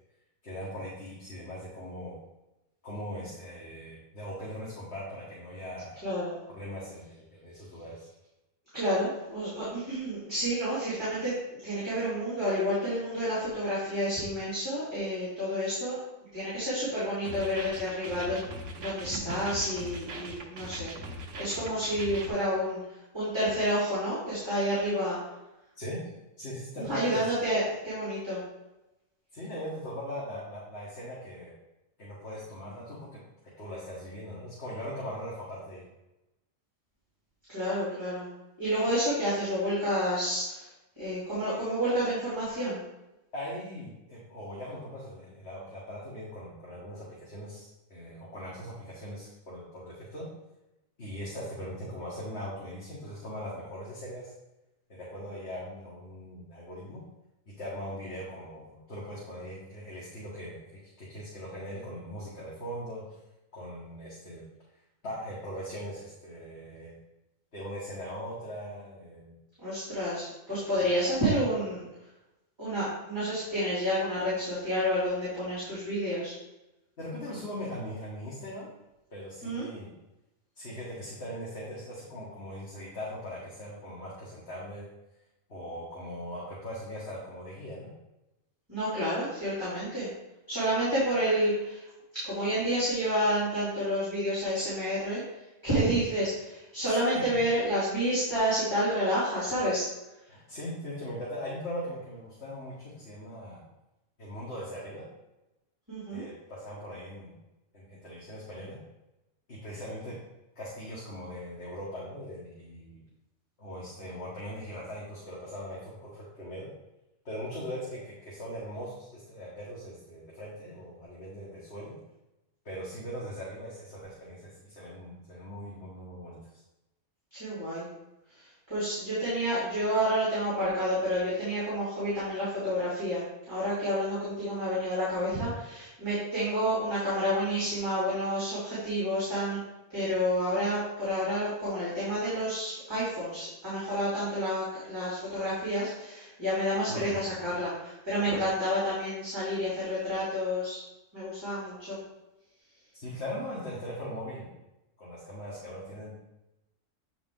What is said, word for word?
que dan por ahí tips y demás de cómo, cómo este, de o qué drones comprar para que no haya Claro, problemas en, en esos lugares. claro. Pues, ah, sí, no, ciertamente tiene que haber un mundo, al igual que el mundo de la fotografía es inmenso, eh, todo esto tiene que ser súper bonito ver desde arriba dó- dónde estás y, y no sé. Es como si fuera un, un tercer ojo, ¿no? Que está ahí arriba Sí, sí, sí, tal cual. Es, ayudándote. Qué bonito. sí, también te tocó la, la, la, la escena que, que no puedes tomarla tú porque, porque tú la estás viviendo, ¿no? Es como llevar un camarógrafo aparte. Claro, claro. Y luego eso, ¿qué haces? ¿Lo vuelcas? Eh, ¿cómo, cómo vuelcas la información? Ahí, eh, o ya cuando compras el, el- el aparato, viene con, con algunas aplicaciones eh, o con acceso a aplicaciones por, por defecto y estas te permiten como hacer una autoedición, entonces toma las mejores escenas eh, de acuerdo ya a un, a un algoritmo y te arma un video como tú le puedes poner ahí el, el estilo que, que- que quieres que lo genere con música de fondo, con este, pa- eh, progresiones este, de una escena a otra. eh, Ostras, pues podrías hacer un, una, no sé si tienes ya alguna red social o algo donde pones tus vídeos. De repente lo subo a mi, a mi, a mi Instagram, pero ¿Mm? sí. Sí, fíjate que sí también está interesante así como, como dices, editarlo para que sea como más presentable o como que pueda servir hasta como de guía, ¿no? No, claro, ciertamente. Solamente por el, como hoy en día se llevan tanto los vídeos A S M R, que dices, solamente Sí, ver las vistas y tal relaja, ¿sabes? sí, de hecho me encanta. Hay un programa que me, que me gustaba mucho que se llama El Mundo desde Arriba, Ujú. eh, pasaban por ahí en, en- en televisión española y precisamente castillos como de, de Europa, ¿no? De- y, o, este, o el Peñón de Gibraltar incluso que lo pasaban ahí fue, fue- fue el primero, pero muchos lugares que, que, que son hermosos este, verlos este, de frente o a nivel de, de suelo. Pero sí verlos desde arriba es, es otra experiencia y se ven, se ven muy, muy, muy, muy bonitos. Qué guay. Pues yo tenía, yo ahora lo tengo aparcado, pero yo tenía como hobby también la fotografía. Ahora que hablando contigo me ha venido a la cabeza, me tengo una cámara buenísima, buenos objetivos, tan, pero ahora, por ahora, como el tema de los iPhones ha mejorado tanto la- las fotografías, ya me da más pereza Ujú. sacarla. Pero me encantaba también salir y hacer retratos, me gustaba mucho. Sí, claro, ¿no? El, el teléfono móvil con las cámaras que ahora tienen.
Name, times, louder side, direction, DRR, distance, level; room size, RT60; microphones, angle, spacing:
voice 1, 0.4-2.2 2.8-6.0 6.5-8.1 25.8-26.0 26.4-27.3 29.3-31.5 32.0-33.2 33.6-35.8 43.3-50.3 51.0-54.3 54.9-57.0 57.5-63.0 63.5-64.4 64.7-67.0 67.5-69.4 77.0-78.7 79.1-79.9 80.6-84.9 85.5-87.9 96.9-97.0 100.3-103.7 104.2-105.1 106.1-107.4 107.7-108.8 109.5-110.2 110.6-113.0 113.6-116.7 117.3-122.0 122.7-126.4 146.9-147.2 152.9-154.5 155.0-156.1, equal, 55° left, -6 dB, 1.8 m, -40 dB
voice 2, 6.0-6.4 8.7-11.3 11.6-16.0 16.3-18.4 18.7-20.9 21.4-22.8 23.1-25.2 26.9-28.4 37.5-38.3 38.6-40.6 41.0-42.8 69.6-71.9 72.6-76.3 79.4-79.7 88.7-90.1 90.5-91.8 92.2-95.2 95.6-99.8 105.9-106.3 127.3-127.8 128.7-139.6 139.9-150.8 151.1-152.0, equal, 20° right, -11 dB, 3.0 m, -29 dB
sound 1, 17.2-22.3, right 1 dB, 85° right, 1.3 m, -41 dB
8.3 x 4.8 x 3.8 m, 0.95 s
omnidirectional pair, 1.3 m